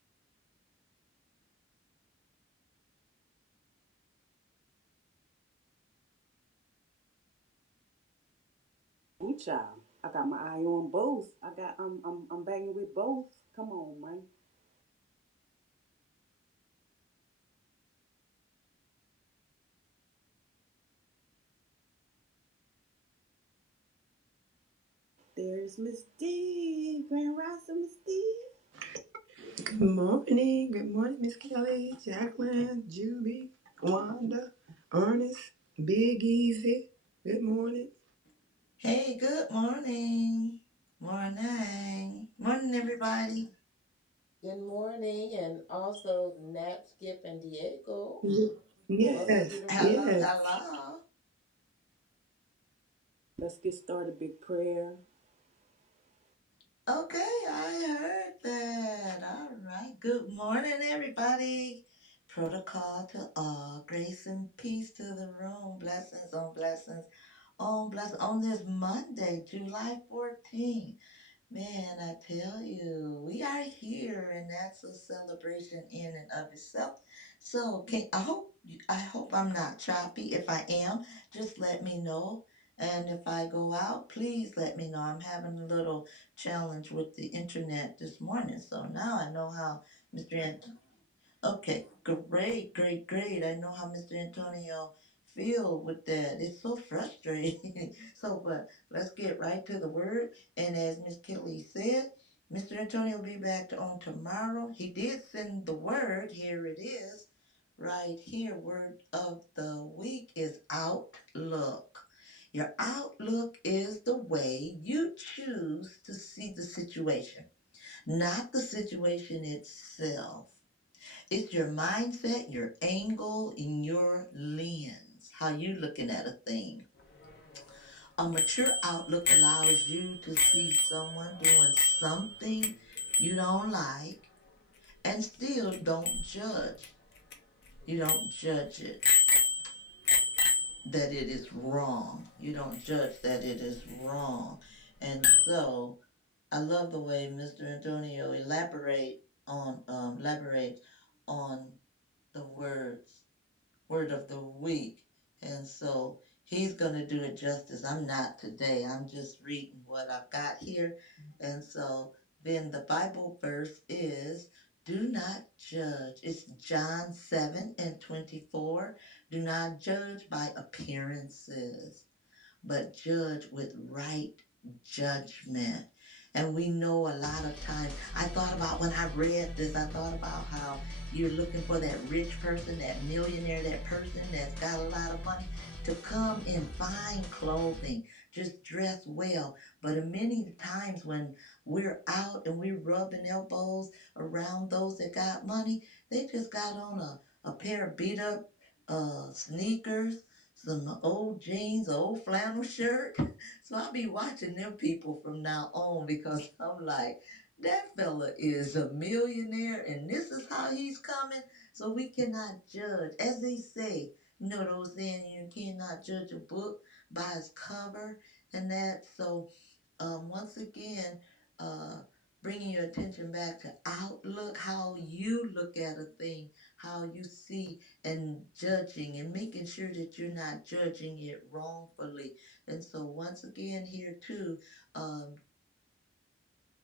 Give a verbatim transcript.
Ooh, child. I got my eye on both. I got I'm I'm I'm banging with both. Come on, man. There's Miss D, Grand Rising Miss D. Good morning. Good morning, Miss Kelly, Jacqueline, Juby, Wanda, Ernest, Big Easy. Good morning. Hey, good morning. Morning. Morning, everybody. Good morning, and also Nat, Skip, and Diego. Yes. Hello, yes. Hello. Let's get started. Big prayer. Okay, I heard that. All right. Good morning, everybody. Protocol to all. Grace and peace to the room. Blessings on blessings on blessings on this Monday, July fourteenth. Man, I tell you, we are here, and that's a celebration in and of itself. So, can I hope I hope I'm not choppy. If I am, just let me know. And if I go out, please let me know. I'm having a little challenge with the internet this morning, so now I know how Mister Ant. Okay, great, great, great. I know how Mister Antonio feel with that. It's so frustrating. So, but let's get right to the word. And as Miss Kelly said, Mister Antonio will be back on tomorrow. He did send the word. Here it is. Right here. Word of the week is outlook. Your outlook is the way you choose to see the situation, not the situation itself. It's your mindset, your angle, and your lens, how you looking at a thing. A mature outlook allows you to see someone doing something you don't like and still don't judge. You don't judge it that it is wrong. You don't judge that it is wrong. And so I love the way Mister Antonio elaborate on um, elaborate on the words, word of the week. And so he's going to do it justice. I'm not today. I'm just reading what I've got here. And so then the Bible verse is, do not judge. It's John seven and twenty-four. Do not judge by appearances, but judge with right judgment. And we know a lot of times, I thought about when I read this, I thought about how you're looking for that rich person, that millionaire, that person that's got a lot of money to come in fine clothing, just dress well. But many times when we're out and we're rubbing elbows around those that got money, they just got on a, a pair of beat up uh, sneakers, some old jeans, old flannel shirt. So I'll be watching them people from now on, because I'm like, that fella is a millionaire and this is how he's coming. So we cannot judge. As they say, you know those saying, you cannot judge a book by its cover and that. So um, once again, uh, bringing your attention back to outlook, how you look at a thing, how you see and judging, and making sure that you're not judging it wrongfully. And so once again here too, um,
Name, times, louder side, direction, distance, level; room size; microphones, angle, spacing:
voice 1, 9.2-13.3 13.5-14.2 25.4-28.5 49.0-49.4 53.4-55.0, right 3 dB, 35° right, 0.4 m, -35 dB
voice 2, 29.4-33.5 33.8-34.5 34.9-35.5 35.8-36.8 37.2-37.9 48.2-48.5 48.9-49.5 49.8-50.3, right 2 dB, 85° right, 0.6 m, -29 dB
voice 3, 38.8-40.6 41.0-43.5 49.7-51.0 56.9-82.4 82.8-90.6 91.4-91.8 92.0-94.9 95.4-102.1 102.5-107.2 107.8-111.0 111.3-111.8 112.2-117.4 117.7-120.4 121.0-126.8 127.7-134.1 134.8-136.9 137.9-139.0 140.8-145.9 146.5-149.1 149.5-151.0 151.3-151.7 152.3-153.0 153.9-154.9 155.4-156.1 156.5-162.1 162.4-171.9 172.4-174.3 174.6-197.1 197.4-198.5 198.9-200.2 200.6-214.1 214.4-219.7 220.0-221.2 221.6-222.0 222.4-235.5, equal, 70° left, 1.2 m, -35 dB
voice 4, 44.4-48.2 49.1-50.1, left 2 dB, 40° left, 1.1 m, -38 dB
Bicycle bell, 128.4-132.3 132.6-132.7 133.0-133.5 135.7-135.8 136.1-136.3 136.8-136.9 137.3-137.4 138.0-138.4 139.0-139.8 140.1-140.9 142.7-142.8 145.2-145.6, left 5 dB, 55° left, 0.6 m, -26 dB
sound 1, 177.2-187.9, equal, 5° left, 0.7 m, -41 dB
2.6 x 2.4 x 3.3 m
head